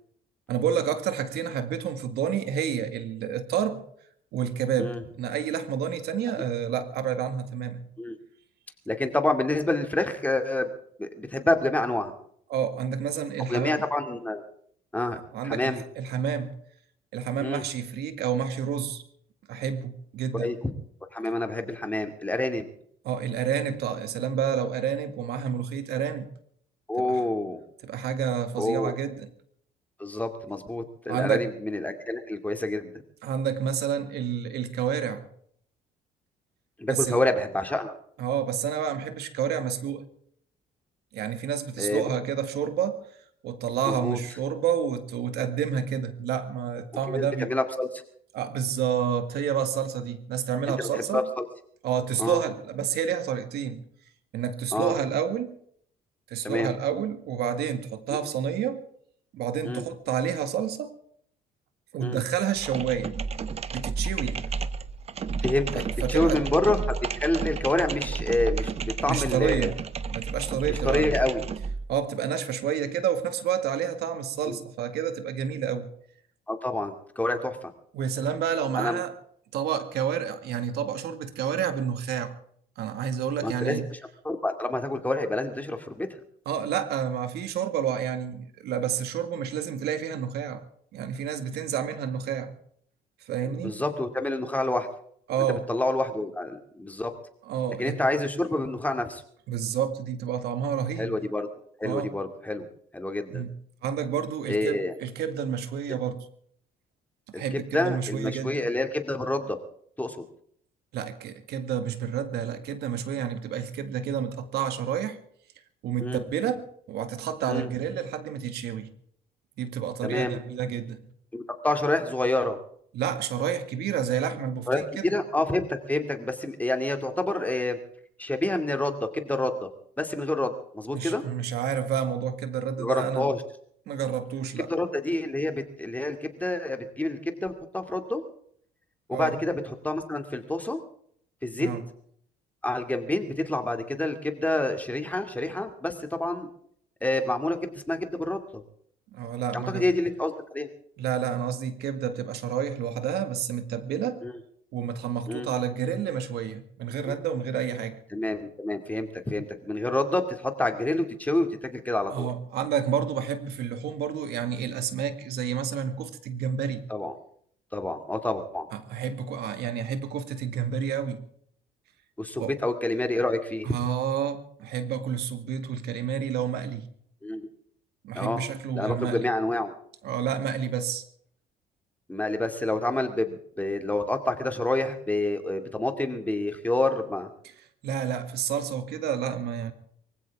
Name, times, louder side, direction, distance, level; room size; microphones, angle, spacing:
voice 1, 0.5-3.8 4.3-7.9 12.5-13.8 15.3-16.6 17.1-19.0 19.5-20.5 23.0-26.3 27.0-27.2 27.8-29.3 31.1-31.5 33.2-35.3 36.9-37.2 38.2-40.1 41.1-43.0 43.4-47.5 48.3-51.2 51.8-53.8 54.3-55.6 56.3-58.8 59.3-60.9 61.9-63.1 63.7-64.4 65.7-66.4 69.1-69.8 70.1-71.1 71.9-75.9 77.9-79.1 79.5-82.3 82.8-83.8 86.5-90.6 90.9-92.6 93.2-93.8 95.3-95.6 97.5-98.0 99.5-101.2 101.8-102.1 103.3-103.5 103.8-106.3 107.3-108.6 110.9-115.2 115.8-118.9 119.6-121.0 122.9-124.7 130.9-133.3 133.9-134.7 139.1-139.4 141.6-141.8 149.1-149.9 151.0-154.2 154.7-158.0 162.1-166.9 168.7-171.2 172.4-172.5 173.6-176.9 178.0-179.3 180.0-181.0 187.8-189.7, right 8 dB, 75° right, 2.0 m, -29 dB
voice 2, 8.9-10.7 11.0-12.1 13.5-14.4 14.9-15.2 15.4-15.8 17.4-17.6 20.3-20.7 21.1-22.7 26.9-27.6 28.6-29.0 30.0-32.9 36.8-37.9 41.8-42.0 43.9-44.2 47.1-47.9 50.9-51.4 52.2-52.4 54.7-54.9 56.4-56.7 59.6-59.8 62.0-62.2 65.4-65.8 66.1-69.7 70.7-71.4 74.5-74.6 76.5-77.7 78.8-79.0 83.4-84.0 84.2-86.1 93.5-94.9 95.7-97.1 97.8-99.2 101.0-101.5 101.8-102.7 102.9-103.4 104.5-104.9 105.9-106.0 107.3-109.6 110.0-110.3 116.0-116.2 117.5-117.7 120.0-120.4 121.3-122.6 124.7-127.8 128.2-129.7 130.0-131.3 132.8-133.4 134.7-138.2 139.1-140.8 141.4-141.7 142.6-146.5 147.0-148.6 149.5-150.7 154.2-154.4 155.3-155.5 157.1-157.2 158.1-162.3 166.9-167.1 167.7-168.7 172.2-173.7 177.2-177.4 178.1-178.4 178.7-179.7 182.1-187.3, left 2 dB, 10° left, 2.4 m, -28 dB
sound 1, 62.5-71.9, right 5 dB, 40° right, 0.9 m, -31 dB
24.0 x 16.0 x 3.6 m
cardioid pair, 110°, 17 cm